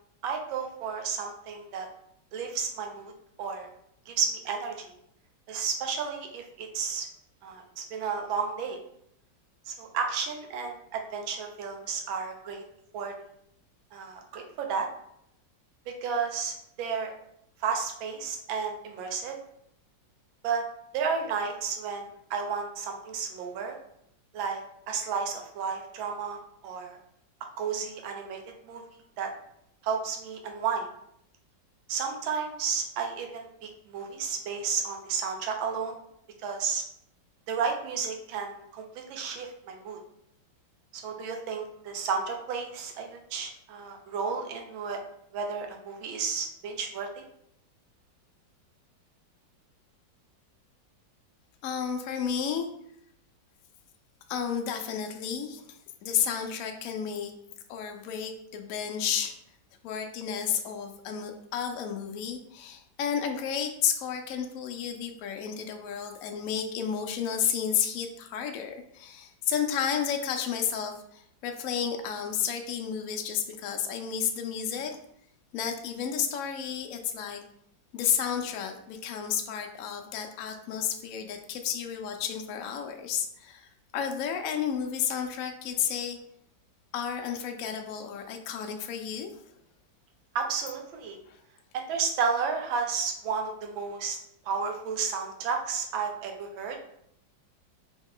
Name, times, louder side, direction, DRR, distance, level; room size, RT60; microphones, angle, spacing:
voice 1, 0.2-1.9 2.3-3.1 3.4-3.7 4.1-4.9 5.5-7.1 7.4-8.8 9.7-12.6 12.9-13.1 13.9-14.9 15.9-17.1 17.6-19.4 20.4-20.6 20.9-23.8 24.3-24.6 24.9-27.0 27.6-28.8 29.2-29.3 29.8-30.9 31.9-35.9 36.4-36.8 37.5-40.0 40.9-45.0 45.3-47.2 90.3-91.2 91.7-94.2 94.4-96.8, right 6 dB, 85° right, 4 dB, 1.5 m, -32 dB
voice 2, 51.6-52.7 54.3-57.3 57.7-59.4 59.8-75.0 75.5-77.4 77.9-86.2 86.9-89.3 91.3-91.4, left 8 dB, 85° left, 4 dB, 0.7 m, -32 dB
3.7 x 3.1 x 3.7 m, 0.73 s
omnidirectional pair, 2.1 m